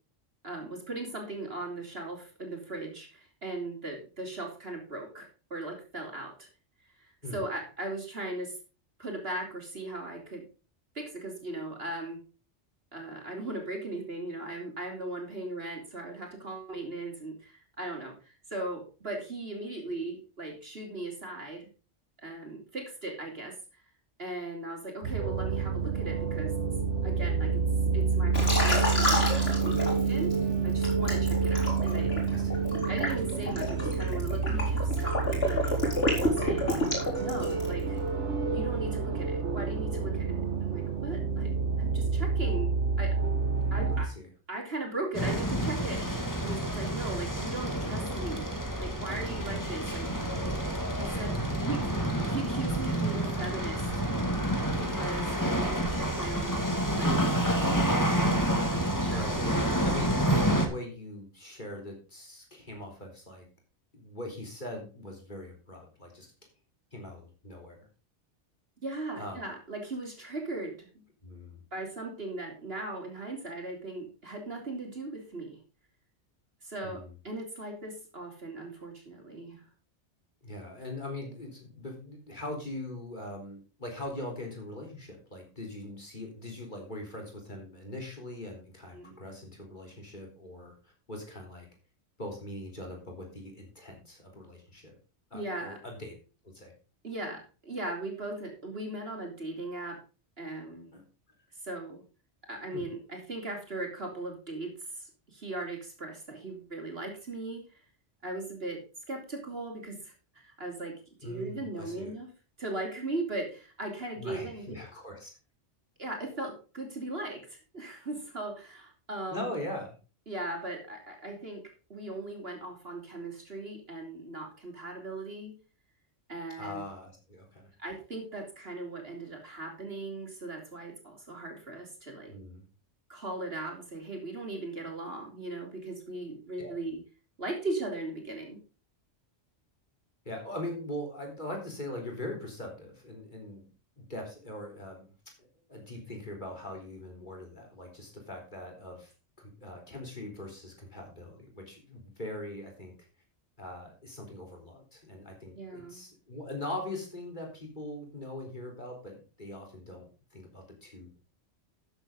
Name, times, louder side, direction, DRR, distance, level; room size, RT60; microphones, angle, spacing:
voice 1, 0.4-6.5 7.0-8.6 9.0-10.4 11.0-12.2 12.9-21.7 22.2-23.8 24.2-26.5 27.0-27.6 27.9-30.4 30.6-32.1 32.9-35.8 36.2-38.0 38.5-41.5 41.8-43.1 43.7-44.1 44.5-48.5 48.8-50.6 50.9-54.0 54.8-56.6 57.0-57.5 59.0-59.3 68.8-70.9 71.7-75.6 76.6-79.6 88.9-89.2 95.3-95.8 97.0-100.0 100.4-100.9 101.6-102.0 102.5-107.8 108.2-112.3 112.6-114.7 116.0-119.5 120.3-121.6 121.9-125.5 126.3-126.8 127.8-132.3 133.1-137.0 137.4-138.6 155.5-156.0, right 2 dB, 55° right, 2 dB, 3.7 m, -38 dB
sound 1, 25.0-44.1, right 5 dB, 75° right, 1.5 m, -28 dB
Liquid, 28.3-30.3 30.8-37.8, left 1 dB, 60° left, 4.6 m, -29 dB
voice 2, 32.0-32.7 43.6-44.3 51.4-51.8 59.0-63.5 63.9-66.3 66.9-67.9 69.2-69.5 71.2-71.6 76.8-77.1 80.4-91.7 92.2-94.9 95.3-96.2 96.4-96.7 100.9-101.1 102.7-102.8 111.2-112.1 114.1-115.3 119.3-119.9 126.6-127.7 132.3-132.7 136.6-136.7 140.2-143.7 144.0-145.1 145.4-149.1 149.4-152.9 153.6-161.2, left 1 dB, 40° left, 1 dB, 4.0 m, -41 dB
sound 2, 45.1-60.7, right 1 dB, 15° left, 2.0 m, -29 dB
13.5 x 8.0 x 3.8 m, 0.34 s
omnidirectional pair, 1.2 m